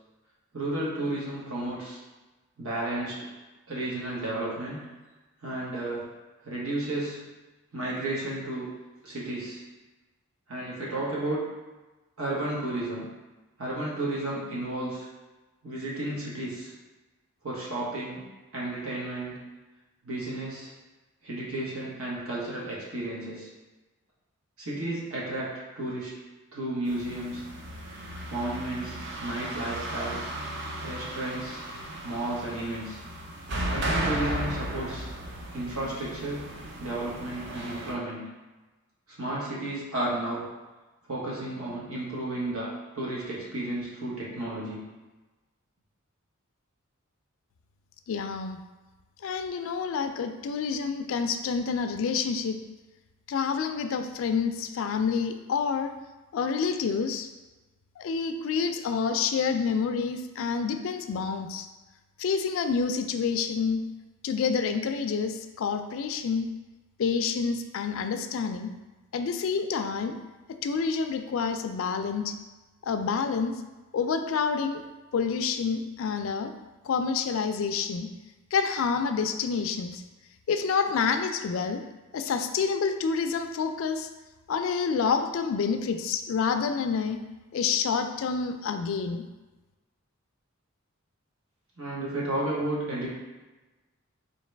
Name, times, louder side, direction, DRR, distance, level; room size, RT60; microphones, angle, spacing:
voice 1, 0.5-2.0 2.6-3.3 3.7-4.9 5.4-6.1 6.4-7.2 7.7-8.7 9.0-9.6 10.5-11.4 12.2-13.1 13.6-15.1 15.6-16.7 17.4-18.2 18.5-19.4 20.0-20.7 21.2-23.5 24.6-26.1 26.5-27.4 28.3-30.2 30.8-31.7 32.0-33.0 33.7-35.1 35.5-36.5 36.8-38.2 39.2-40.4 41.1-44.8 91.8-93.1, right 1 dB, 75° right, -6 dB, 1.2 m, -32 dB
sound 1, 26.9-37.9, right 1 dB, 50° right, 0.5 m, -35 dB
voice 2, 48.1-48.6 49.2-52.6 53.3-55.9 56.3-57.3 58.0-61.7 62.2-63.8 64.2-66.5 67.0-68.7 69.1-70.2 70.6-72.4 72.8-73.6 73.9-74.8 75.1-76.5 76.8-78.1 78.5-80.0 80.5-81.8 82.1-84.1 84.5-87.2 87.5-89.2, left 5 dB, 65° left, 7 dB, 0.3 m, -28 dB
3.9 x 2.9 x 3.3 m, 1.2 s
head